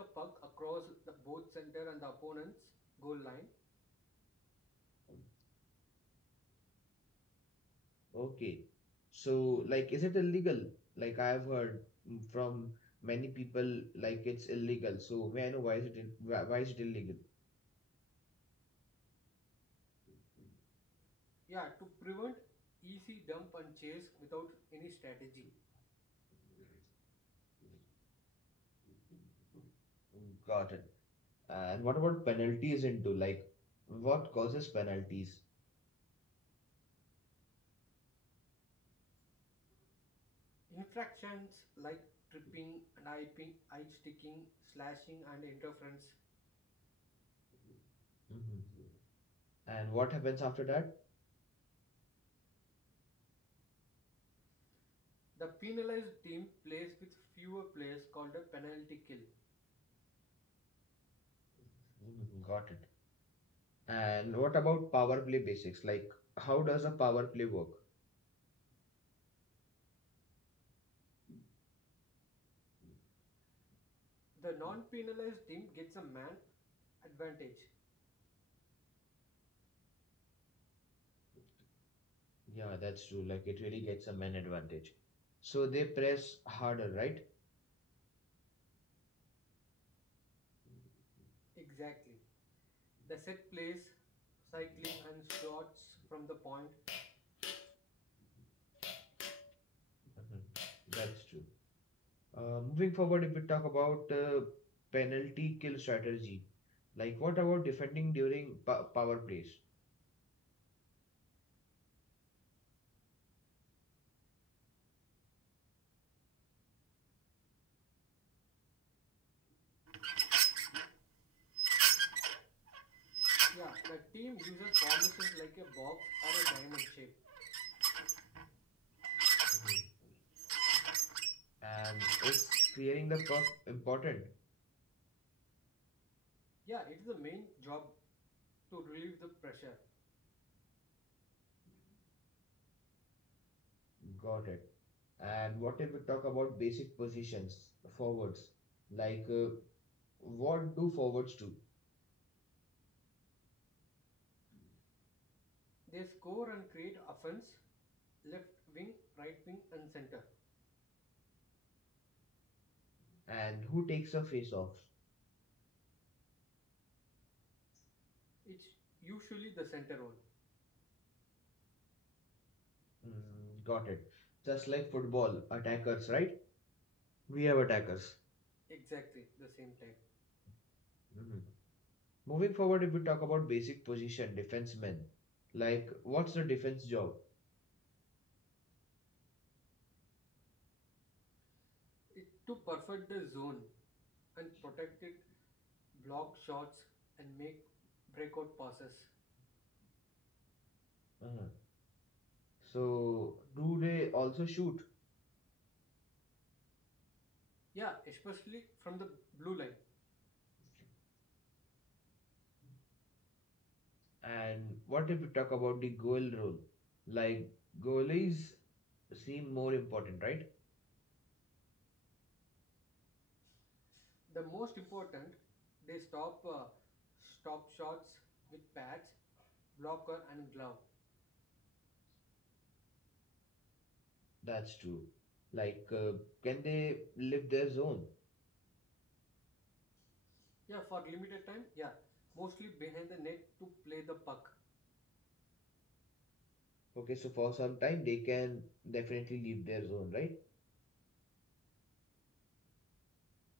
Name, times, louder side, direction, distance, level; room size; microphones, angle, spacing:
voice 1, 0.0-2.7 3.0-3.5 21.5-22.4 22.8-25.5 40.7-42.0 42.3-46.1 55.4-59.3 74.4-76.4 77.0-77.7 91.5-92.2 93.0-93.9 94.5-96.7 123.5-127.1 136.6-137.9 138.7-139.8 155.9-157.6 158.2-160.2 168.4-168.7 169.0-170.2 178.7-179.9 192.1-193.7 194.3-195.2 195.9-196.8 197.2-197.6 198.1-199.1 207.7-209.8 223.5-223.6 223.9-225.3 225.8-226.7 227.2-228.2 228.5-229.1 229.4-230.8 240.7-242.0 242.3-244.4, left 1 dB, 10° left, 3.2 m, -49 dB
voice 2, 8.1-8.6 9.1-10.7 11.0-11.8 12.0-12.7 13.0-17.2 20.4-20.5 29.1-29.2 29.5-29.6 30.1-30.8 31.5-33.4 33.9-35.4 48.3-48.9 49.7-50.9 62.0-62.8 63.9-66.0 66.4-67.7 71.3-71.4 72.8-72.9 82.5-84.8 85.4-87.2 100.2-100.4 100.9-101.5 102.3-104.5 104.9-106.4 107.0-109.6 129.5-129.8 131.6-134.3 144.0-144.6 145.2-148.5 148.9-149.6 150.2-151.6 163.3-164.7 173.0-174.0 174.4-176.3 177.3-178.1 181.1-181.4 182.3-185.1 185.5-187.1 201.2-201.5 202.6-204.7 214.2-216.6 217.1-218.5 219.1-220.4 234.4-235.0 235.5-238.1 247.0-250.3, left 2 dB, 30° left, 1.7 m, -37 dB
sound 1, 94.8-95.7 96.9-97.1 97.4-97.7 98.8-99.5 100.6-101.2, left 7 dB, 55° left, 1.5 m, -46 dB
sound 2, 119.9-120.9 121.6-122.4 122.7-122.8 123.1-123.9 124.4-125.4 125.7-126.9 127.4-128.4 129.0-129.8 130.4-131.3 131.8-132.7 133.1-133.5, right 10 dB, 70° right, 1.2 m, -33 dB
13.5 x 8.0 x 5.8 m
head